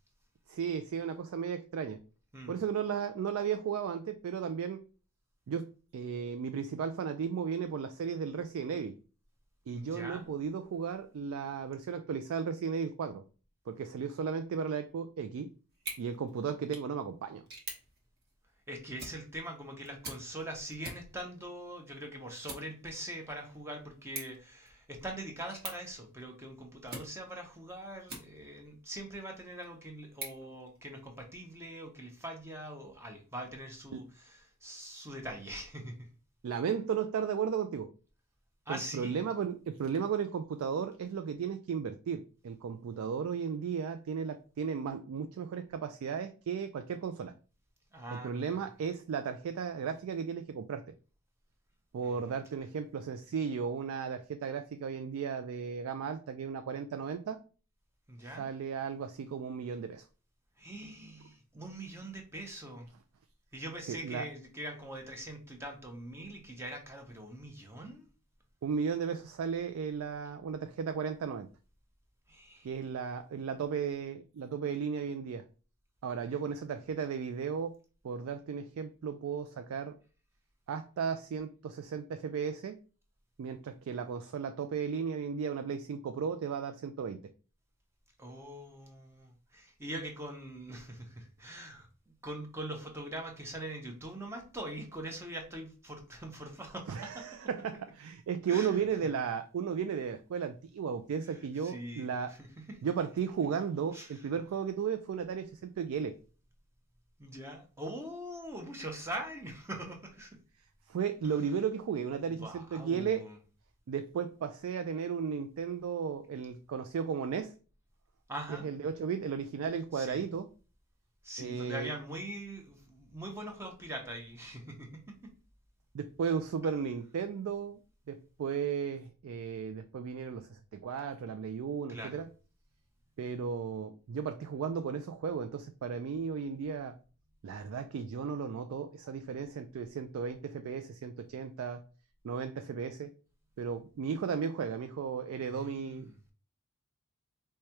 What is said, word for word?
Sí, sí, una cosa media extraña. Por Mm, eso que no la, no la había jugado antes, pero también yo, eh, mi principal fanatismo viene por las series del Resident Evil. Y yo no he ¿ya? podido jugar la versión actualizada del Resident Evil cuatro, porque salió solamente para la Xbox X y el computador que tengo no me acompaña. Es que es el tema, como que las consolas siguen estando, yo creo que por sobre el P C para jugar, porque están dedicadas para eso, pero que un computador sea para jugar, eh, siempre va a tener algo que, o que no es compatible, o que le falla, o algo, va a tener su, su detalle. Lamento no estar de acuerdo contigo. Ah, El sí. problema con, el problema con el computador es lo que tienes que invertir. El computador hoy en día tiene, la, tiene más- mucho mejores capacidades que cualquier consola. El Ah, problema es la tarjeta gráfica que tienes que comprarte. Por mm, darte un ejemplo sencillo, una tarjeta gráfica hoy en día de gama alta, que es una cuarenta noventa, ¿ya? sale algo así como un millón de pesos. Un millón de pesos. Y yo Sí, pensé la, que, que eran como de trescientos y tantos mil y que ya era caro, pero un millón. un millón de pesos sale eh, la- una tarjeta cuarenta noventa, que es la, es la tope, la tope de línea hoy en día. Ahora, yo con esa tarjeta de video, por darte un ejemplo, puedo sacar hasta ciento sesenta F P S, mientras que la consola tope de línea hoy en día, una Play cinco Pro, te va a dar ciento veinte. Oh. Y yo que con, con, con los fotogramas que salen en YouTube nomás estoy, con eso ya estoy for- forzado. Es que uno viene de la, uno viene de la escuela antigua, o piensa que yo, Sí. la, yo partí jugando, el primer juego que tuve fue un Atari ochocientos X L. Ya. Oh, muchos años. Fue lo primero que jugué, un Atari ochocientos X L. Wow. Después pasé a tener un Nintendo, el conocido como N E S, que es el Ajá. de ocho bits, el original, el Sí. cuadradito. Sí, donde había Eh, muy, muy buenos juegos pirata y Después un Super Nintendo. Después, eh, después vinieron los sesenta y cuatro, la Play uno, claro. etcétera. Pero yo partí jugando con esos juegos, entonces para mí hoy en día, la verdad es que yo no lo noto, esa diferencia entre ciento veinte F P S, ciento ochenta, noventa F P S, pero mi hijo también juega, mi hijo heredó mi, Mm.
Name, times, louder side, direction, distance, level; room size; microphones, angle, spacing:
voice 1, 0.5-2.0 2.5-4.8 5.5-8.9 9.7-13.2 13.7-15.5 16.0-17.4 33.9-34.0 36.4-37.9 38.7-47.3 48.1-50.8 51.9-57.4 58.2-60.0 63.9-64.3 68.6-71.5 72.6-75.4 76.0-77.8 78.0-80.0 80.7-82.8 83.4-87.2 96.9-102.3 102.8-106.1 110.9-113.2 113.9-117.5 118.5-120.5 121.4-121.9 125.9-127.8 128.1-132.3 133.2-136.9 137.4-141.8 142.2-143.1 143.6-146.1, right 6 dB, 75° right, 0.3 m, -35 dB
voice 2, 9.7-10.3 18.7-36.0 38.7-39.2 47.9-48.6 52.0-52.4 58.1-58.5 60.6-62.9 63.5-68.0 72.3-72.7 88.2-91.9 92.2-97.2 98.5-98.9 101.3-102.8 103.9-104.2 107.2-110.4 112.3-113.4 118.3-118.7 119.9-120.2 121.2-125.0 131.9-132.2 145.5-146.1, right 1 dB, 10° right, 0.6 m, -43 dB
sound 1, 15.7-28.7 29.2-31.3, right 2 dB, 45° right, 1.0 m, -49 dB
4.6 x 2.2 x 2.8 m
head